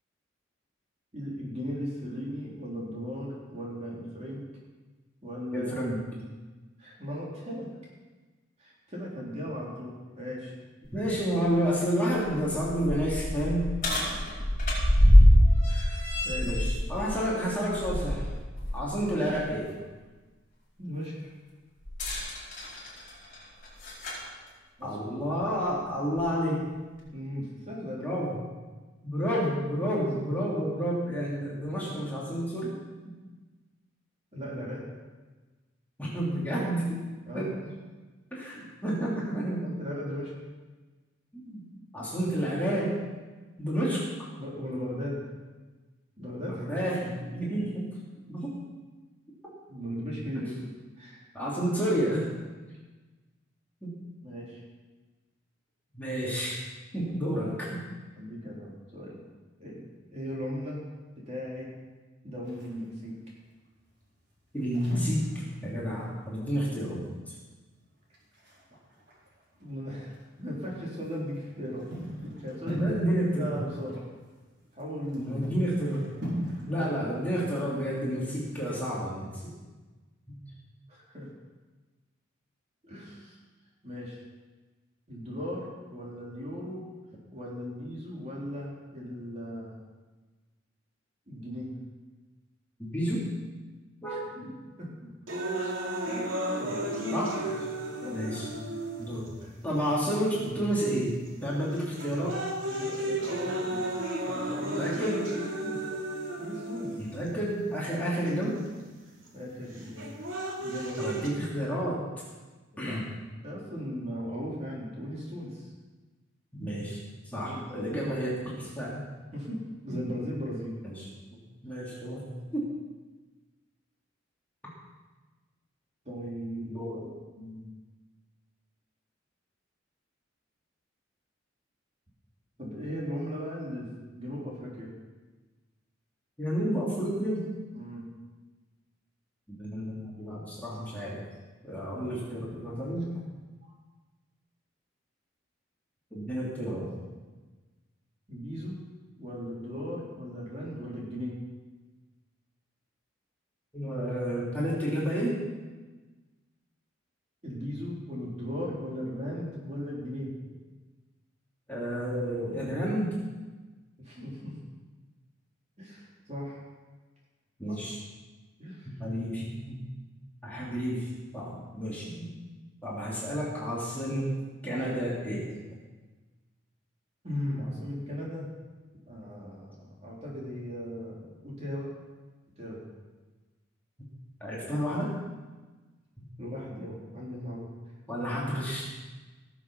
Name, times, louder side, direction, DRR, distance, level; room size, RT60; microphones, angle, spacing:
voice 1, 1.1-4.4 5.2-5.7 6.8-7.7 8.6-10.5 15.7-16.7 20.8-21.1 24.8-24.9 25.2-25.3 27.1-28.1 34.3-34.8 37.2-37.5 39.6-40.3 44.4-45.2 46.2-46.7 47.2-47.7 49.7-50.6 51.0-51.3 54.2-54.6 57.3-57.6 58.2-59.3 59.6-59.8 60.1-60.8 61.3-61.7 62.2-63.2 69.6-71.9 72.2-73.0 73.4-74.0 74.7-75.5 76.7-77.0 80.9-81.3 82.8-83.4 83.8-84.2 85.1-86.8 87.3-89.8 91.3-91.7 94.1-94.5 94.8-95.1 96.0-96.8 98.0-98.1 99.4-99.6 102.6-103.8 104.2-104.8 105.6-105.8 106.4-107.0 109.3-110.1 110.6-111.1 112.7-113.0 113.4-115.7 117.4-118.4 119.3-120.7 126.1-127.1 127.3-127.6 132.6-134.9 137.7-138.1 148.3-148.8 149.2-151.3 157.4-160.3 164.0-164.5 165.8-166.6 167.7-167.8 168.6-168.9 177.2-178.5 179.1-181.9 182.6-182.8 186.4-187.7, equal, 35° right, -4 dB, 3.5 m, -37 dB
voice 2, 5.5-6.0 10.9-13.7 16.4-18.3 18.7-19.7 24.8-26.6 28.0-28.4 29.0-32.8 36.0-37.0 37.3-37.5 38.3-39.7 41.3-41.6 41.9-43.0 43.6-44.0 46.4-47.9 48.3-48.5 50.3-50.5 51.3-52.3 53.8-53.9 55.9-56.6 56.9-57.8 64.5-65.3 65.6-67.3 72.7-73.6 75.2-76.3 76.7-79.5 80.3-80.4 92.8-93.3 94.0-94.3 97.1-97.7 98.1-98.5 99.0-99.3 99.6-102.4 104.8-105.2 107.0-108.6 111.0-112.0 112.8-113.0 116.5-117.0 117.3-118.3 118.6-119.0 120.8-121.1 121.6-122.7 126.6-127.1 136.4-137.5 139.5-141.2 141.6-143.2 146.1-146.9 153.7-155.4 161.7-163.1 167.6-168.0 168.8-169.8 170.4-172.3 172.8-174.3 174.6-175.5 184.4-185.2 188.1-188.8, equal, 10° left, -7 dB, 3.2 m, -30 dB
sound 1, 10.8-10.9 11.4-11.5 12.1-18.8 19.2-19.4 21.8-24.3 25.3-25.4 26.2-26.3, equal, 45° left, 5.3 m, -24 dB
sound 2, 62.4-63.0 63.7-63.9 64.2-66.9 67.2-67.3 67.6-67.7 68.1-70.2 70.7-79.0, equal, 60° right, 4.4 m, -40 dB
sound 3, 95.3-99.3 100.0-100.1 101.0-101.3 101.8-107.3 108.3-108.4 109.8-111.3, right 1 dB, 90° right, 2.8 m, -33 dB
19.0 x 7.3 x 5.6 m, 1.3 s
head